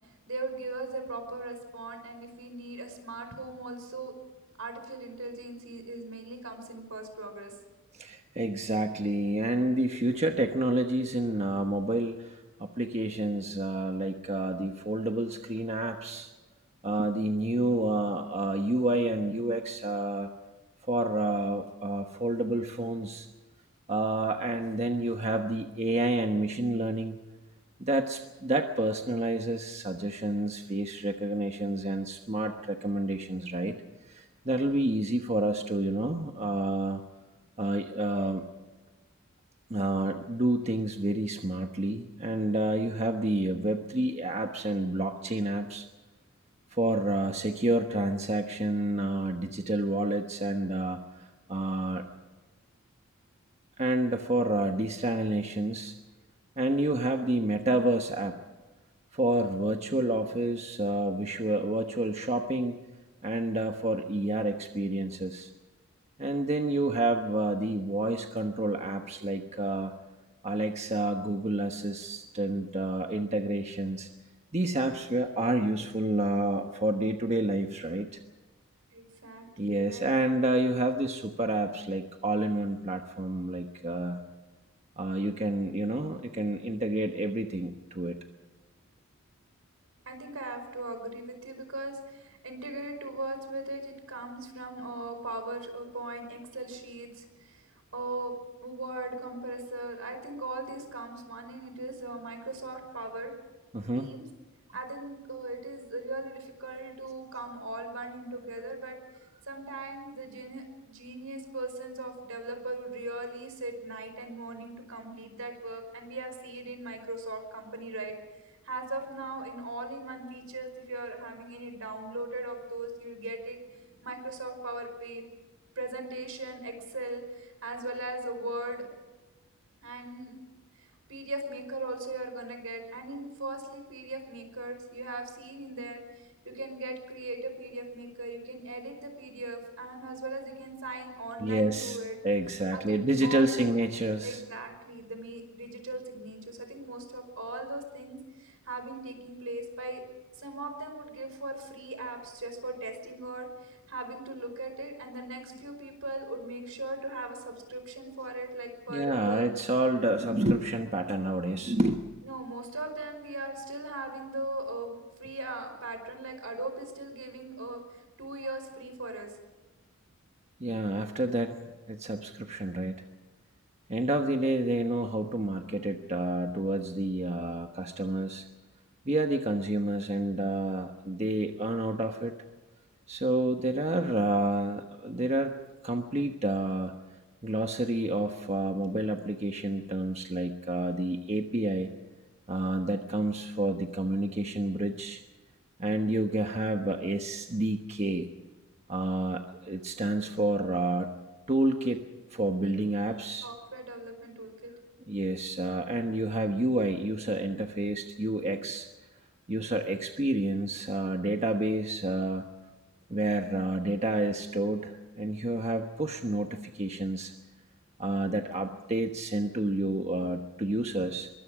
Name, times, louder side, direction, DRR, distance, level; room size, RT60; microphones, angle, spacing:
voice 1, 0.3-4.1 4.6-7.5 69.2-69.3 78.9-80.1 90.0-97.7 97.9-98.4 98.6-103.3 104.0-104.2 104.7-109.0 109.4-118.1 118.4-123.6 124.0-125.2 125.7-128.9 129.8-130.4 130.8-142.2 142.7-143.7 144.2-150.0 150.4-159.5 162.2-169.3 183.8-184.4 202.6-202.7 203.1-204.7, right 2 dB, 75° right, 7 dB, 5.1 m, -39 dB
voice 2, 7.9-16.3 16.8-20.3 20.9-23.3 23.9-27.2 27.8-33.7 34.1-37.0 37.6-38.4 39.7-45.8 46.7-52.0 53.8-55.9 56.6-58.4 59.1-62.8 63.2-65.5 66.2-69.9 70.4-74.1 74.5-78.2 79.6-84.2 85.0-88.2 103.7-104.1 141.4-142.0 142.2-144.4 158.9-162.2 170.6-171.6 171.9-172.9 173.9-178.4 179.0-182.3 183.1-185.5 185.8-186.9 187.4-191.9 192.5-195.2 195.8-198.3 198.9-201.1 201.5-202.0 202.3-203.5 205.1-208.9 209.5-212.4 213.1-217.3 218.0-221.3, right 1 dB, 30° right, 5 dB, 1.2 m, -29 dB
23.5 x 23.5 x 4.9 m, 1.2 s
head